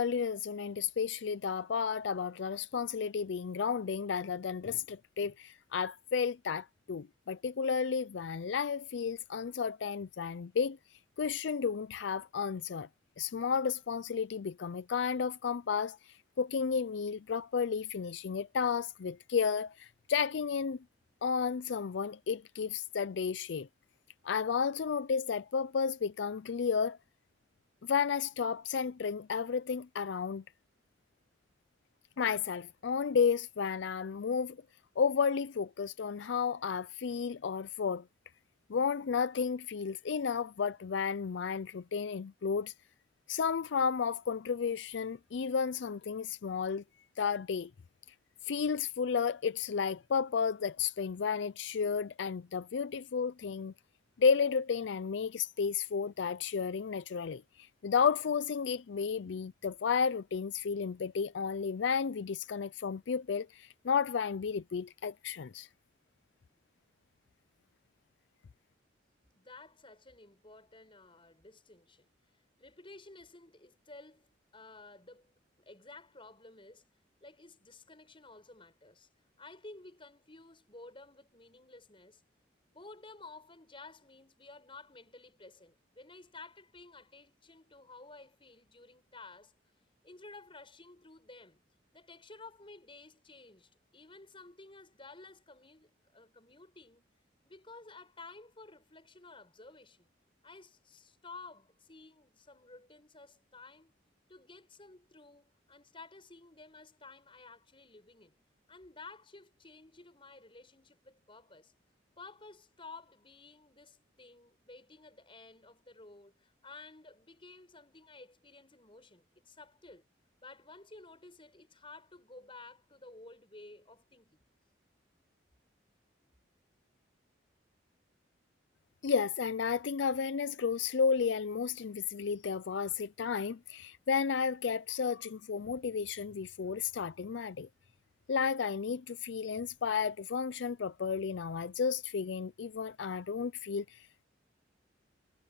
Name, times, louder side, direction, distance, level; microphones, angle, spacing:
voice 1, 0.0-10.8 11.2-12.9 13.2-20.8 21.2-23.7 24.2-27.0 27.8-30.4 32.2-34.6 35.0-38.0 38.7-42.7 43.3-46.8 47.2-47.7 48.4-53.7 54.2-65.7 129.0-137.7 138.3-144.3, left 6 dB, 70° left, 0.4 m, -32 dB
voice 2, 69.3-72.1 72.6-76.9 77.2-79.1 79.4-82.2 82.7-89.5 90.0-91.6 91.9-97.1 97.4-100.1 100.4-103.9 104.3-108.4 108.7-111.7 112.2-120.0 120.4-124.4, left 3 dB, 30° left, 6.1 m, -53 dB
head